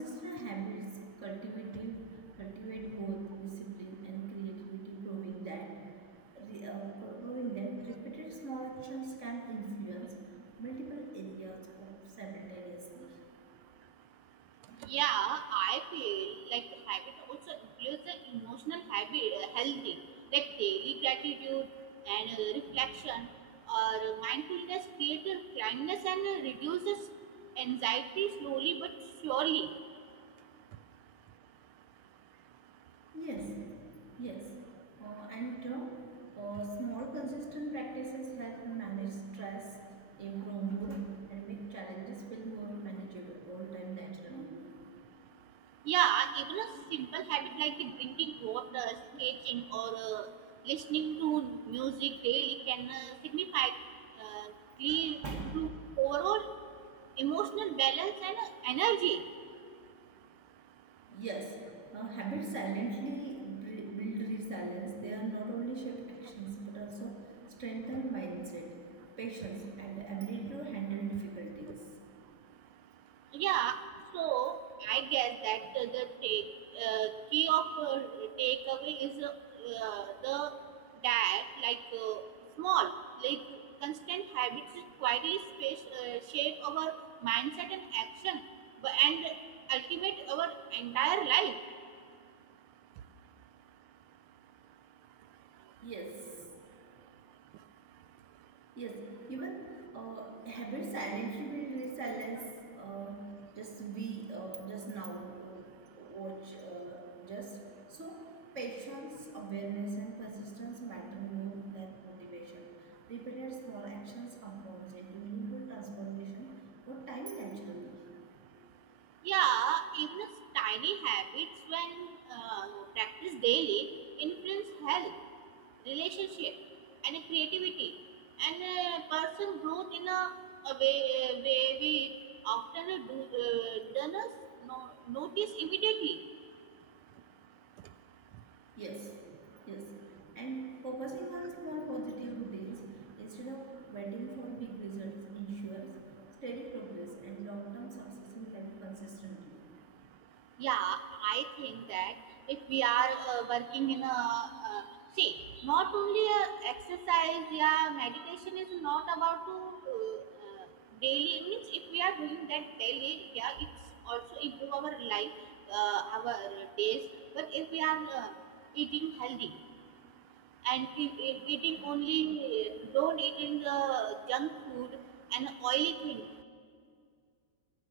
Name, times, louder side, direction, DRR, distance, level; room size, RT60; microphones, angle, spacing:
voice 1, 0.0-6.0 6.3-10.2 10.6-13.2 14.7-15.0 22.7-22.8 33.1-33.7 34.1-34.6 35.0-36.0 36.4-44.7 46.3-46.4 46.7-46.9 47.4-48.4 48.7-49.3 54.9-55.6 61.1-61.6 61.9-68.8 69.2-71.9 95.8-96.3 98.8-105.7 106.0-107.6 107.9-116.5 116.9-118.0 138.8-139.2 139.7-140.1 140.3-146.1 146.4-149.6, right 4 dB, 40° right, 3 dB, 1.6 m, -41 dB
voice 2, 14.8-17.0 17.3-20.0 20.3-21.7 22.1-23.3 23.7-27.0 27.6-28.9 29.2-29.7 45.9-50.3 50.7-53.7 54.2-54.5 54.8-55.2 55.5-55.7 56.0-56.4 57.2-59.2 73.3-73.8 74.1-76.4 76.7-79.3 79.6-80.5 81.0-82.2 82.6-82.9 83.2-83.4 83.8-84.6 85.0-87.0 87.2-88.4 88.8-89.3 89.7-91.5 119.2-120.3 120.5-123.9 124.2-125.1 125.9-126.5 127.0-127.9 128.4-130.3 130.6-132.1 132.4-134.3 134.6-136.2 150.6-152.1 152.5-154.9 155.2-155.3 155.6-160.6 161.0-163.7 164.1-165.3 165.7-167.0 167.4-168.3 168.8-169.5 170.6-174.9 175.3-176.2, right 12 dB, 90° right, 14 dB, 1.6 m, -33 dB
14.5 x 10.5 x 7.8 m, 2.2 s
omnidirectional pair, 2.4 m